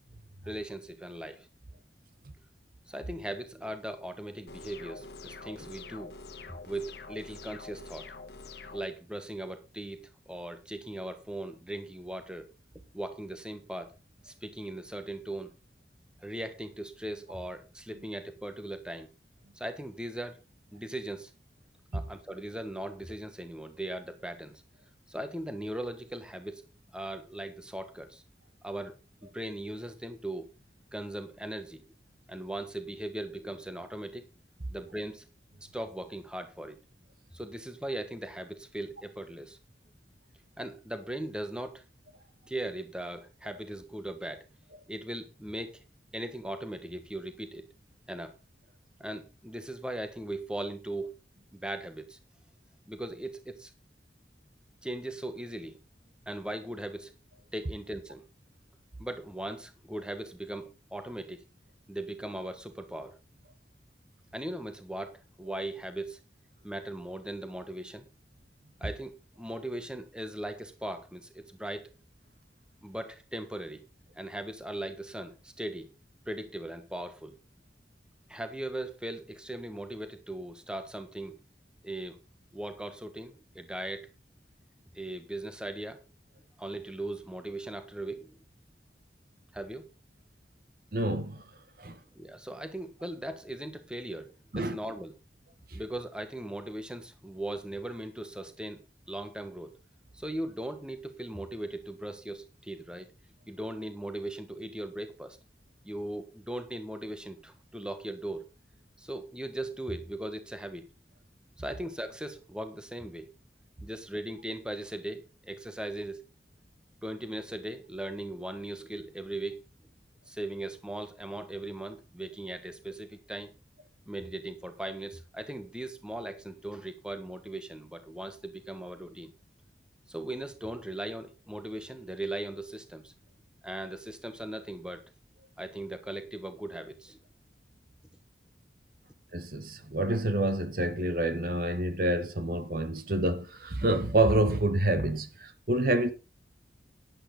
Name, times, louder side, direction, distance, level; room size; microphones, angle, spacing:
voice 1, 0.4-1.5 2.9-6.1 6.5-8.1 8.7-10.0 10.3-12.5 12.9-13.9 14.2-15.5 16.2-19.1 19.5-20.4 20.7-21.3 21.9-24.6 25.1-28.2 28.6-30.5 30.9-31.8 32.3-34.3 34.7-35.2 35.7-36.8 37.3-39.6 40.6-41.8 42.5-44.4 44.9-45.8 46.1-47.7 48.1-48.3 49.0-51.1 51.5-52.2 52.9-53.7 54.8-55.8 56.3-57.2 57.5-58.2 59.0-61.4 61.9-63.2 64.3-66.2 66.6-68.1 68.8-72.0 72.8-73.8 74.2-75.9 76.2-77.3 78.3-81.4 81.8-82.2 82.5-84.1 84.9-86.1 86.6-88.4 89.5-89.9 92.1-95.2 95.7-98.8 99.1-99.8 100.1-103.1 103.5-105.4 105.8-108.5 109.0-110.8 111.6-113.3 113.8-116.2 117.0-119.6 120.3-123.5 124.1-129.3 130.1-133.1 133.6-135.0 135.6-137.2, right 1 dB, 5° right, 1.4 m, -39 dB
sound 1, 4.5-8.9, left 4 dB, 65° left, 1.3 m, -46 dB
voice 2, 90.9-91.4 91.8-92.0 94.5-94.7 139.3-146.1, right 1 dB, 55° right, 1.1 m, -27 dB
11.0 x 11.0 x 3.9 m
head